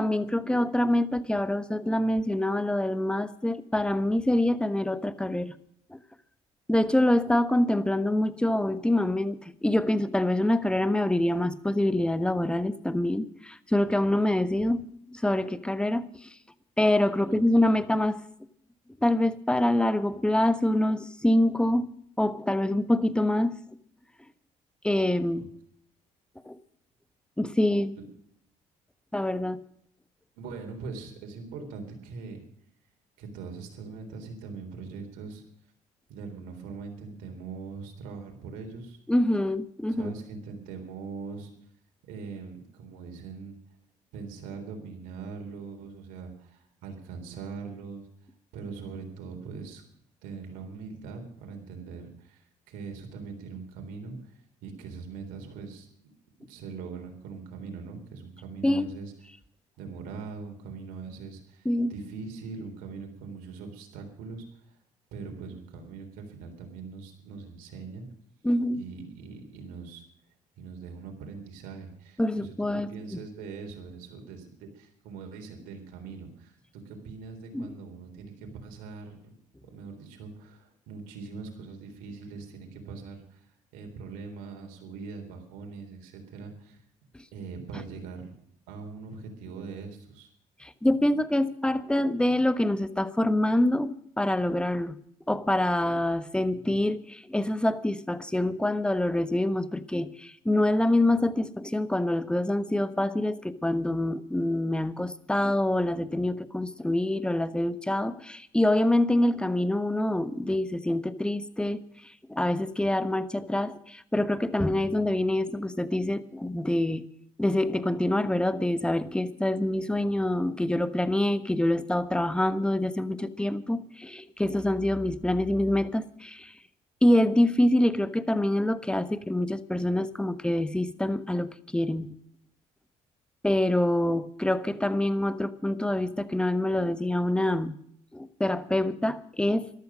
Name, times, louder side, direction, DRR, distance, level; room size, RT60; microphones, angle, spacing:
voice 1, 0.0-5.5 5.9-6.0 6.7-16.1 16.8-18.2 19.0-21.9 22.2-23.6 24.8-25.5 26.5-26.6 27.4-27.9 29.1-29.6 39.1-40.1 58.6-58.9 61.6-61.9 68.4-68.8 72.2-73.2 77.5-77.7 90.6-95.0 95.3-111.8 112.3-117.1 117.4-126.5 127.0-132.1 133.4-137.8 138.1-139.7, left 1 dB, 5° left, 13 dB, 1.2 m, -26 dB
voice 2, 30.4-32.4 33.2-35.4 36.1-39.0 39.9-41.5 42.1-43.5 44.1-48.1 48.5-49.8 50.2-55.9 56.5-59.1 59.8-64.8 65.1-68.0 68.7-70.0 70.6-72.5 72.9-79.3 79.7-86.8 87.3-88.3 88.7-90.3, right 5 dB, 85° right, 4 dB, 3.7 m, -41 dB
14.0 x 12.5 x 6.2 m, 0.66 s
supercardioid pair, 75°, 14 cm